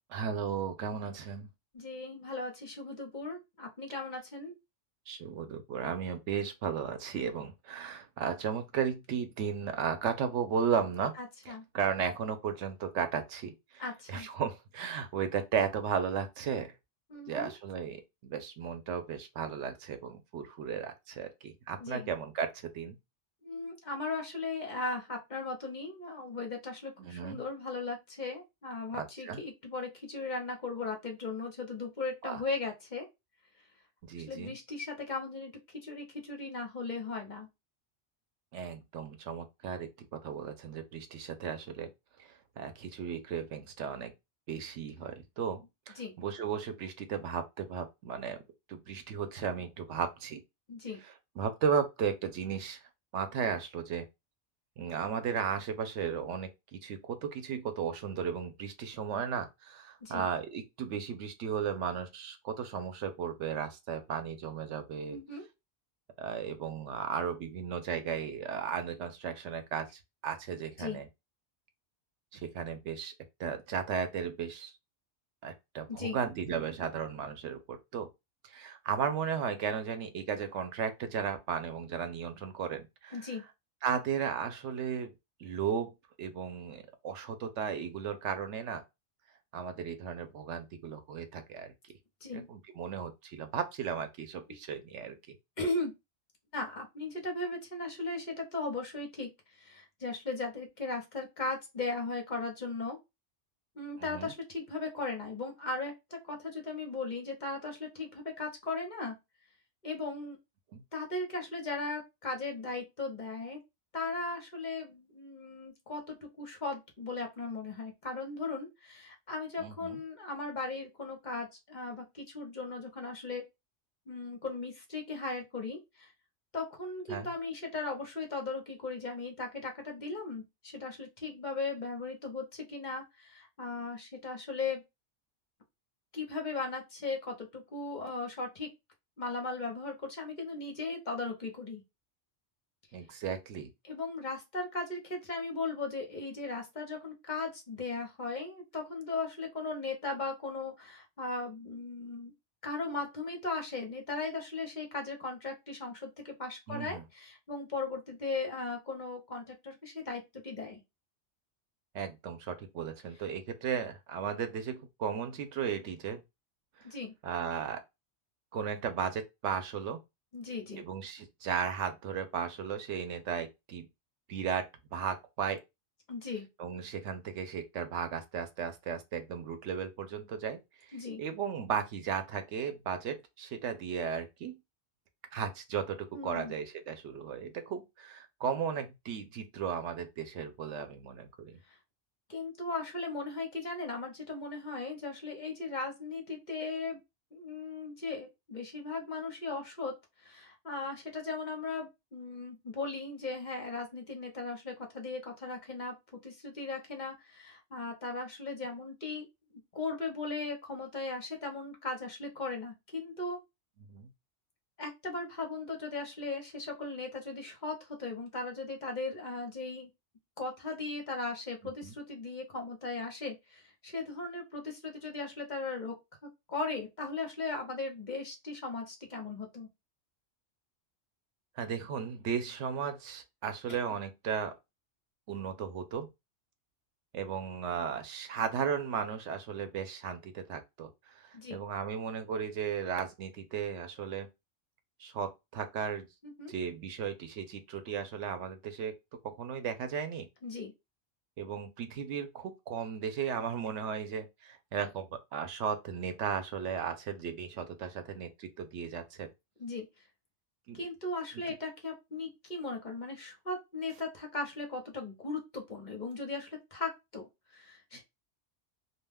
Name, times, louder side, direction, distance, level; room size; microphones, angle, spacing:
voice 1, 0.1-1.5 5.1-11.1 11.4-13.8 14.1-16.7 17.3-23.0 27.0-27.4 28.9-29.4 32.2-32.4 34.0-34.5 38.5-41.9 42.2-44.1 44.5-48.4 48.7-50.4 51.0-52.8 53.1-54.1 54.8-65.2 66.2-71.1 72.3-73.1 73.4-74.7 75.4-78.1 78.4-83.3 83.8-85.1 85.4-88.8 89.5-91.7 92.3-95.2 104.0-104.3 110.7-110.8 119.6-120.0 127.1-127.3 142.9-143.7 156.7-157.0 161.9-166.2 167.2-167.8 168.5-170.0 170.8-173.9 174.3-175.6 176.6-180.6 181.2-184.6 185.3-191.6 213.9-214.1 221.8-221.9 231.6-234.5 235.3-236.1 237.1-244.3 245.0-246.1 246.5-248.9 249.2-250.3 251.4-259.3 260.7-260.8 261.5-261.6, right 7 dB, 85° right, 0.9 m, -35 dB
voice 2, 1.7-4.5 11.2-11.6 13.8-14.3 17.1-17.5 21.8-22.1 23.4-33.1 34.2-37.5 46.0-46.1 50.7-51.0 60.0-60.3 65.1-65.4 70.8-71.0 75.9-76.2 83.1-83.4 92.2-92.5 95.6-95.9 96.5-99.3 99.6-103.0 103.8-109.1 109.8-110.4 110.9-113.6 113.9-123.4 124.1-126.1 126.5-134.8 136.1-138.7 139.2-141.8 143.9-152.3 152.6-160.8 166.8-167.1 170.3-170.8 176.1-176.5 180.9-181.2 186.1-186.5 192.3-197.0 197.3-199.9 200.2-205.9 206.2-209.3 209.7-213.4 214.8-219.9 220.4-225.9 226.5-229.7 233.9-234.0 241.3-241.6 246.2-246.5 250.4-250.7 259.6-259.9 260.7-268.0, left 3 dB, 45° left, 0.8 m, -37 dB
2.3 x 2.2 x 3.3 m
omnidirectional pair, 1.2 m